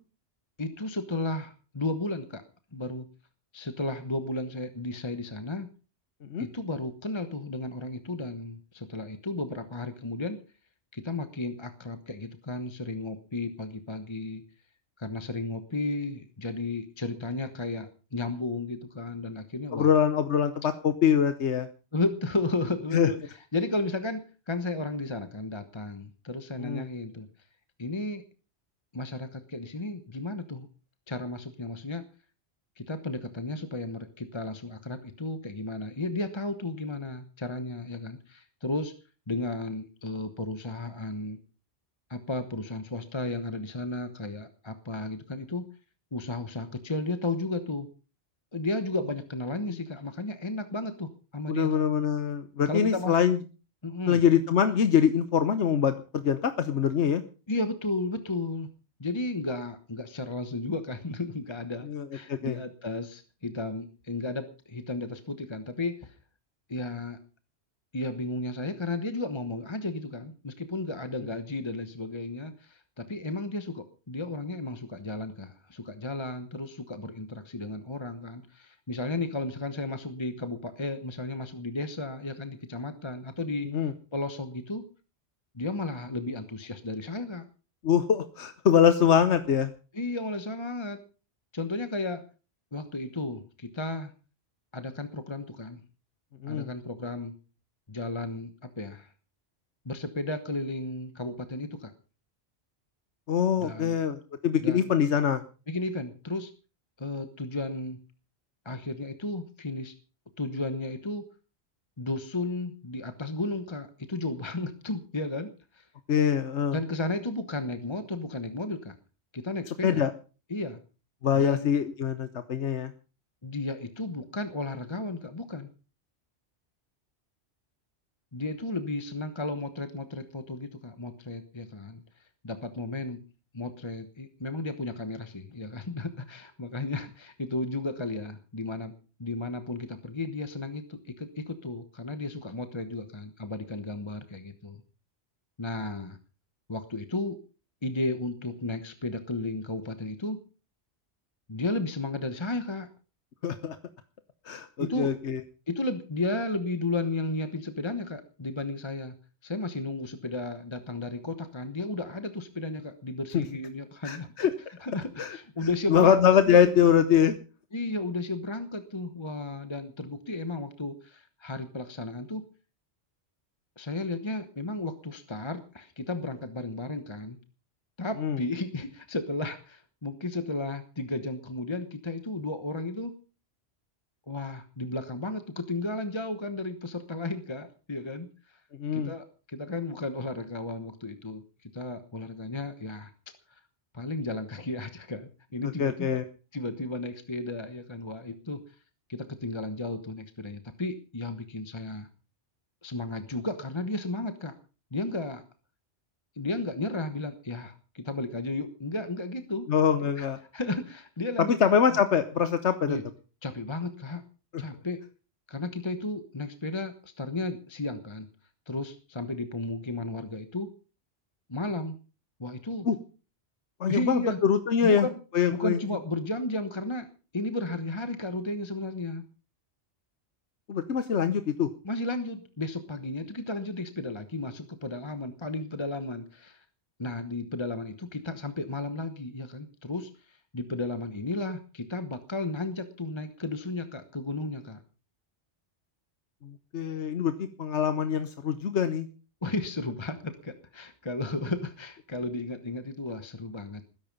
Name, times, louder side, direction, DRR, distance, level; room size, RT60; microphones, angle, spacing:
voice 1, 0.6-2.4 2.7-3.1 3.5-5.7 6.4-10.4 10.9-14.4 15.0-19.9 21.9-24.2 24.5-27.3 27.8-28.2 28.9-30.7 31.1-32.0 32.8-38.9 39.3-41.4 42.1-45.6 46.1-47.9 48.5-51.8 52.7-53.2 53.8-54.2 57.5-58.7 59.0-66.1 66.7-67.2 67.9-84.8 85.5-87.4 89.9-91.0 91.5-92.2 92.7-94.1 94.7-95.8 96.5-97.3 97.9-99.1 99.8-101.9 103.6-104.0 104.6-104.9 105.7-106.5 107.0-108.0 108.6-109.9 110.4-111.3 112.0-115.9 116.7-119.0 119.3-120.0 120.5-120.8 121.3-121.7 123.4-125.7 128.3-132.0 132.4-133.2 133.5-138.9 139.2-144.8 145.6-146.2 146.7-147.4 147.8-150.4 151.5-152.9 154.8-155.1 155.7-159.2 159.4-164.3 164.8-166.2 166.4-166.7 167.7-172.4 173.8-177.4 178.0-183.1 184.3-188.6 188.9-193.1 193.5-193.6 193.9-196.2 196.5-198.6 199.1-202.1 202.8-204.6 204.9-205.4 206.4-209.7 210.0-210.3 210.5-212.0 212.9-213.0 213.4-214.2 214.6-215.0 215.5-218.3 218.7-220.7 221.5-222.0 222.4-222.9 223.9-224.4 224.8-225.2 225.5-229.2 231.8-236.6 237.0-244.8 249.4-253.8, left 2 dB, 25° left, 9 dB, 1.2 m, -33 dB
voice 2, 19.7-21.7 22.9-23.1 26.6-26.9 51.5-53.4 54.1-57.2 61.9-62.6 83.7-83.9 87.8-89.7 96.4-96.7 103.3-105.4 116.1-116.8 119.8-120.1 121.2-122.9 153.4-153.8 154.5-155.4 163.3-163.4 164.0-164.5 165.2-165.4 165.9-167.3 178.2-178.4 188.8-189.1 195.8-196.2 209.7-210.4 211.4-212.9 222.8-222.9 223.8-225.1 225.3-225.8 230.7-231.7 246.7-249.1, left 8 dB, 80° left, 10 dB, 1.3 m, -24 dB
20.0 x 11.0 x 5.4 m, 0.36 s
omnidirectional pair, 1.1 m